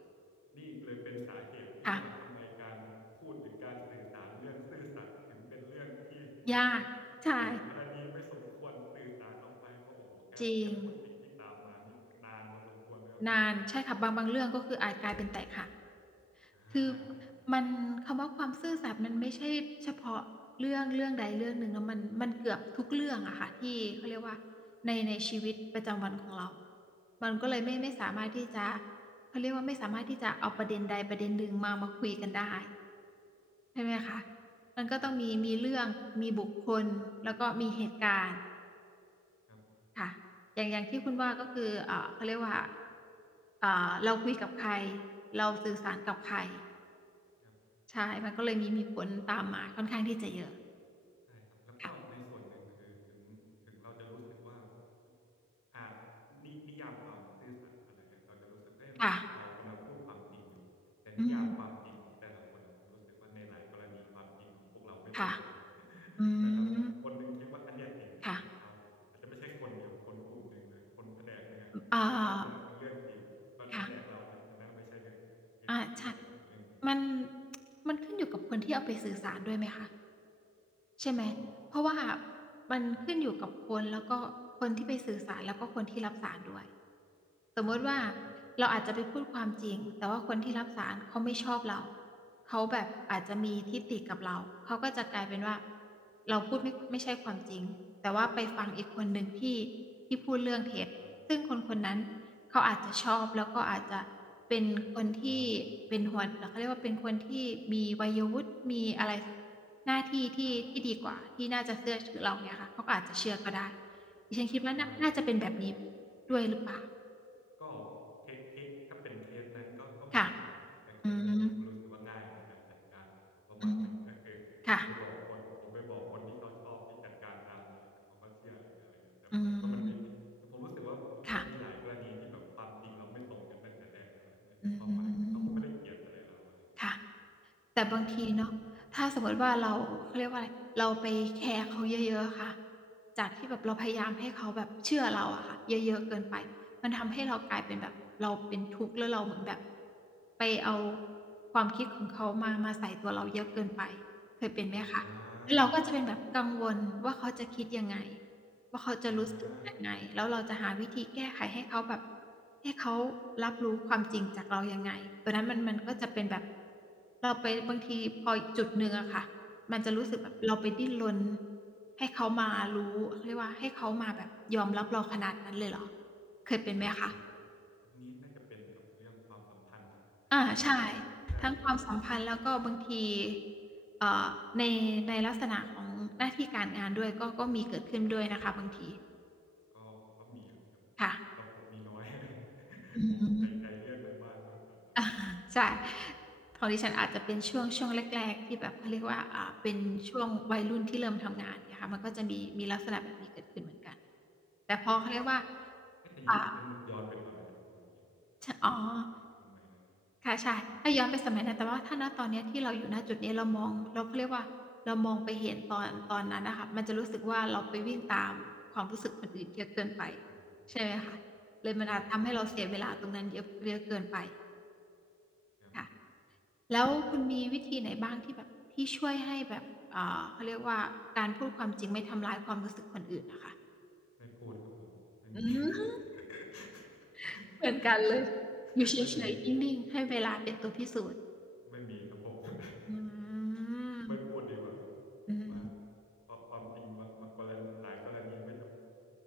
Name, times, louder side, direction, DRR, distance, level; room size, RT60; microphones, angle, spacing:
voice 1, 0.5-2.9 3.2-6.7 7.4-10.4 10.8-13.4 16.5-17.5 35.0-35.4 39.5-39.6 47.4-47.5 51.3-54.7 55.7-56.0 56.3-57.5 57.9-59.0 59.3-60.6 61.0-65.4 65.9-66.7 67.0-68.7 69.2-71.7 72.1-73.2 73.6-75.2 75.6-76.6 81.2-81.5 82.9-83.0 87.6-88.0 88.6-88.7 100.7-101.1 104.8-105.5 110.4-110.7 113.2-113.6 114.4-115.0 117.6-117.8 118.2-120.3 120.8-122.6 122.9-123.1 123.5-127.9 128.2-129.1 129.4-130.0 130.5-135.1 135.5-136.6 154.7-155.7 159.0-159.7 176.9-177.2 177.8-180.0 180.5-181.0 181.3-181.8 189.7-190.6 191.3-195.0 204.7-204.8 205.1-205.2 206.1-208.0 208.6-208.7 209.4-209.9 210.7-210.8 220.3-220.7 221.9-222.3 225.6-225.7 227.1-227.2 234.2-234.9 235.2-235.8 236.1-236.8 237.3-237.4 237.8-238.2 238.8-239.3 241.6-242.7 243.9-244.9 245.3-245.7 246.3-248.8, left 1 dB, 90° left, 2 dB, 6.3 m, -48 dB
voice 2, 6.5-6.8 7.2-7.6 10.4-10.9 13.2-15.7 16.7-17.0 17.5-20.2 20.6-24.4 24.8-26.6 27.2-28.8 29.3-32.7 33.8-34.2 34.8-38.4 40.0-40.2 40.6-42.7 43.6-45.0 45.3-46.6 47.9-50.5 51.8-51.9 59.0-59.3 61.2-61.5 65.1-65.4 66.2-66.9 68.2-68.4 71.9-72.6 73.7-73.9 75.7-76.1 76.8-77.3 77.8-79.9 81.0-81.3 81.7-82.2 82.7-84.3 84.6-86.7 87.6-88.1 88.6-91.9 92.5-95.6 96.3-97.8 98.0-99.7 100.1-100.9 101.3-102.1 102.5-104.1 104.5-105.6 105.9-109.2 109.9-113.7 114.3-115.8 116.3-116.9 120.1-120.3 121.0-121.6 123.6-123.9 124.7-124.9 129.3-129.9 131.3-131.4 134.6-135.6 136.8-137.0 137.8-138.5 138.9-142.6 143.2-146.5 146.8-147.9 148.2-149.6 150.4-151.0 151.5-154.0 154.4-155.0 155.5-158.2 158.7-159.5 159.8-162.0 162.6-166.4 167.2-169.3 169.7-171.4 172.0-175.9 176.5-177.1 180.3-181.0 181.4-183.4 184.0-189.0 191.0-191.2 192.9-193.5 194.9-196.1 196.6-203.3 203.6-204.0 204.7-205.5 206.3-206.6 208.4-209.1 210.2-214.5 214.9-220.2 220.7-221.2 221.6-224.3 225.7-225.9 226.7-228.4 228.8-229.6 229.9-233.5 235.3-236.0 237.2-237.4 237.6-238.3 238.7-241.1 242.9-244.2 245.3-245.7, equal, 5° left, 8 dB, 1.2 m, -34 dB
29.5 x 21.0 x 8.6 m, 2.8 s
head